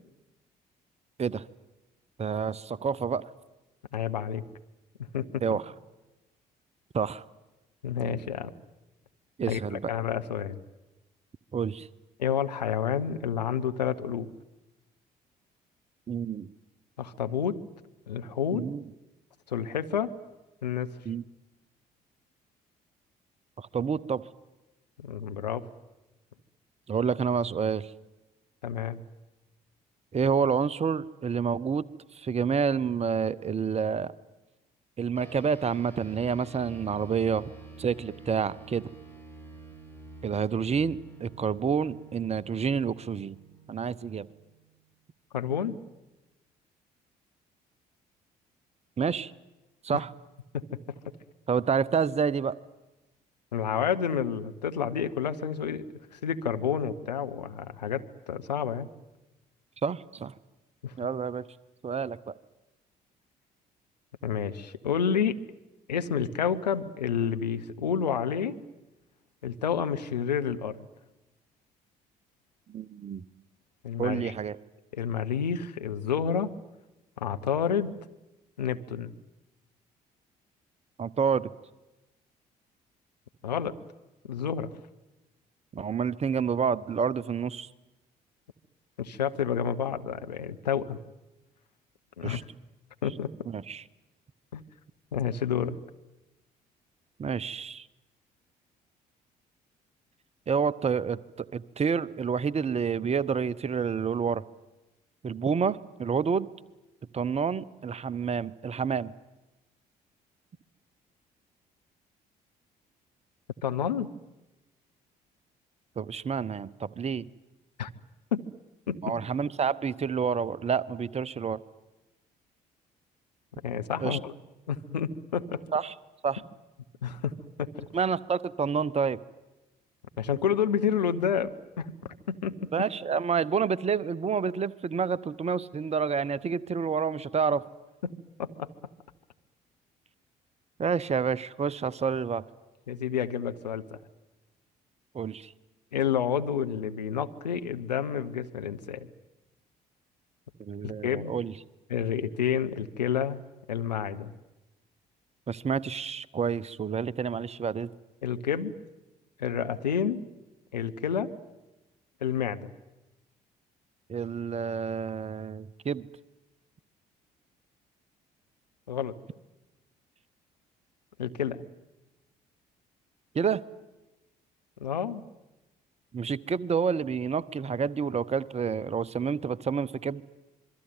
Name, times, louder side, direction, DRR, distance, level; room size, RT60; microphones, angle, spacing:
voice 1, 2.2-3.2 5.4-5.7 6.9-7.2 9.4-9.8 11.5-11.9 16.1-16.5 18.5-18.8 21.0-21.2 23.6-24.3 26.9-27.9 30.1-31.8 32.1-34.1 35.0-37.5 37.8-38.9 40.2-43.4 43.7-44.3 49.0-49.3 49.8-50.1 51.5-52.6 59.8-60.3 61.0-61.4 61.8-62.3 72.7-73.2 74.0-74.6 81.0-81.5 85.7-87.7 92.2-92.4 93.5-93.8 97.2-97.9 100.5-104.4 105.2-106.5 107.1-109.1 116.0-117.3 119.0-121.6 124.0-124.2 125.7-125.9 126.2-126.4 127.9-129.2 132.7-137.6 140.8-142.4 145.1-145.5 150.6-151.5 155.5-157.9 164.1-166.1 173.3-173.6 176.1-180.2, right 6 dB, 30° right, 21 dB, 0.9 m, -29 dB
voice 2, 3.9-4.4 5.1-5.4 7.8-8.5 9.5-10.6 12.2-14.3 17.0-17.6 18.1-18.7 19.5-20.1 20.6-20.9 25.0-25.7 28.6-29.0 45.3-45.8 50.5-50.6 53.5-55.9 56.1-58.9 60.8-60.9 64.2-65.3 65.9-68.6 69.4-70.8 73.8-74.3 74.9-76.5 77.2-77.9 78.6-79.1 83.4-83.7 84.3-84.7 89.0-91.0 92.2-92.4 93.0-93.3 94.5-94.6 95.1-95.8 113.6-114.1 117.8-117.9 118.3-118.5 118.9-119.1 123.6-124.3 124.7-125.6 127.0-127.9 130.2-131.5 131.8-131.9 132.3-132.9 138.0-138.7 142.9-143.8 145.9-149.1 150.8-151.3 151.9-153.4 153.7-154.3 158.2-158.7 159.4-160.2 160.7-161.3 162.2-162.7 168.9-169.1 171.2-171.6 174.8-175.2, left 8 dB, 80° left, 9 dB, 0.8 m, -29 dB
sound 1, 35.2-44.9, right 3 dB, 10° left, 8.0 m, -49 dB
26.0 x 23.0 x 9.4 m, 1.0 s
figure-of-eight pair, 50°, 21 cm